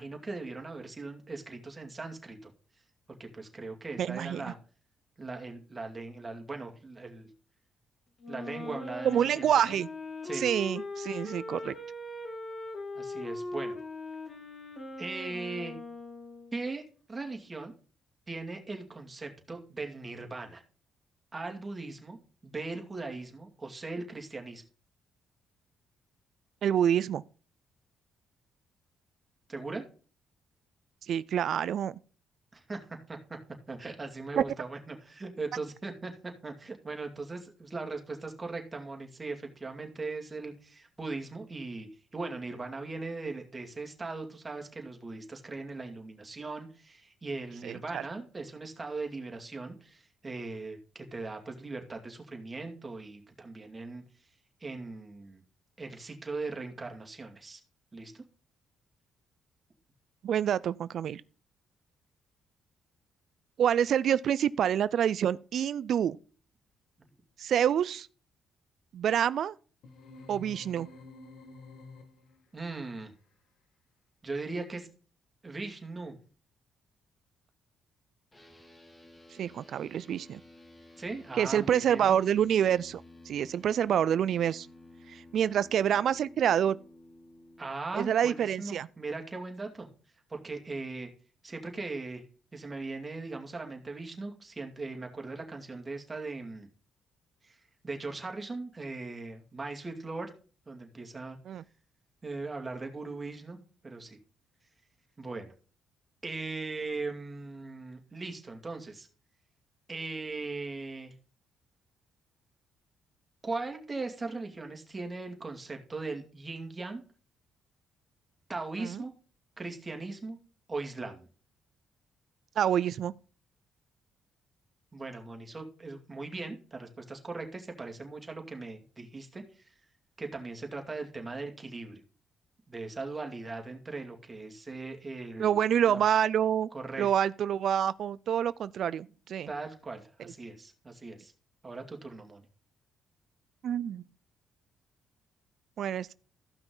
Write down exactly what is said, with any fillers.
imagino que debieron haber sido escritos en sánscrito, porque pues creo que Me esa era imagino. la, la, el- la, len- la- bueno, la, el- la lengua hablada en Como un ese tiempo. lenguaje. Sí, Sí, sí, sí, correcto. así es. Bueno, eh, ¿qué religión tiene el concepto del nirvana? A, el budismo, B, el judaísmo o C, el cristianismo. El budismo. ¿Segura? Sí, claro. Así me gusta. Bueno, entonces, bueno, entonces la respuesta es correcta, Moni. Sí, efectivamente es el budismo y, y bueno, nirvana viene de, de ese estado. Tú sabes que los budistas creen en la iluminación y el Sí, claro. nirvana es un estado de liberación eh, que te da pues libertad de sufrimiento y también en, en el ciclo de reencarnaciones. ¿Listo? Buen dato, Juan Camilo. ¿Cuál es el dios principal en la tradición hindú? ¿Zeus, Brahma o Vishnu? Mm, yo diría que es Vishnu. Sí, Juan Camilo, es Vishnu, ¿Sí? que es Ah, el muy bien. preservador del universo. Sí, es el preservador del universo. Mientras que Brahma es el creador. Esa es Ah, la buenísimo. diferencia. Mira qué buen dato. Porque eh, siempre que, que se me viene, digamos, a la mente Vishnu, siente- me acuerdo de la canción de esta de, mm, de George Harrison, eh, My Sweet Lord, donde empieza Mm. eh, a hablar de Guru Vishnu, pero sí. Bueno, eh, mm, listo, entonces. eh, ¿cuál de estas religiones tiene el concepto del yin yang? Mm. ¿Taoísmo, cristianismo o islam? Taoísmo. Bueno, Moni, eso es muy bien, la respuesta es correcta y se parece mucho a lo que me dijiste, que también se trata del tema del equilibrio, de esa dualidad entre lo que es eh, Lo el... bueno y lo la- malo, lo Correcto, alto, lo bajo, todo lo contrario. Sí. tal cual, Sí. así es, así es. Ahora tu turno, Moni. Mm. Bueno, es-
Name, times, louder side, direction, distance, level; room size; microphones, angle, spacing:
voice 1, 0.0-2.5 3.2-4.5 5.2-7.3 8.3-9.8 10.2-10.4 12.9-13.8 15.0-15.8 16.5-16.8 17.1-17.7 18.3-20.6 21.3-22.2 22.4-24.6 29.5-29.8 32.5-33.4 33.7-54.0 54.6-55.4 55.8-57.6 57.9-58.2 72.5-73.1 74.2-74.9 75.4-76.1 81.0-82.2 87.6-89.9 90.3-91.1 91.4-92.2 92.5-96.7 97.4-100.3 100.7-101.4 102.2-103.6 103.8-104.2 105.2-105.5 106.2-109.1 109.9-111.1 113.4-117.0 118.5-119.1 119.6-120.4 120.7-121.3 124.9-129.7 130.2-132.0 132.7-135.6 135.8-136.0 136.7-137.1 139.5-141.3 141.6-142.4, right 3 dB, 25° right, 2.5 m, -39 dB
voice 2, 4.0-4.5 9.0-9.9 10.3-11.8 26.6-27.2 31.1-32.0 34.4-34.5 47.6-48.0 60.2-61.2 63.6-66.2 67.4-68.1 68.9-69.6 70.3-70.9 79.3-80.4 81.4-84.7 85.1-86.8 87.9-88.9 101.5-101.6 118.8-119.0 122.6-123.1 135.4-136.7 137.0-139.5 143.6-144.0 145.8-146.1, right 9 dB, 65° right, 0.4 m, -27 dB
Wind instrument woodwind instrument, 8.2-16.6, left 2 dB, 45° left, 3.0 m, -40 dB
sound 1, 69.8-72.5, left 3 dB, 75° left, 2.1 m, -49 dB
sound 2, 78.3-87.7, left 1 dB, 20° left, 2.4 m, -54 dB
15.0 x 5.9 x 4.0 m
cardioid pair, 90°, 0 cm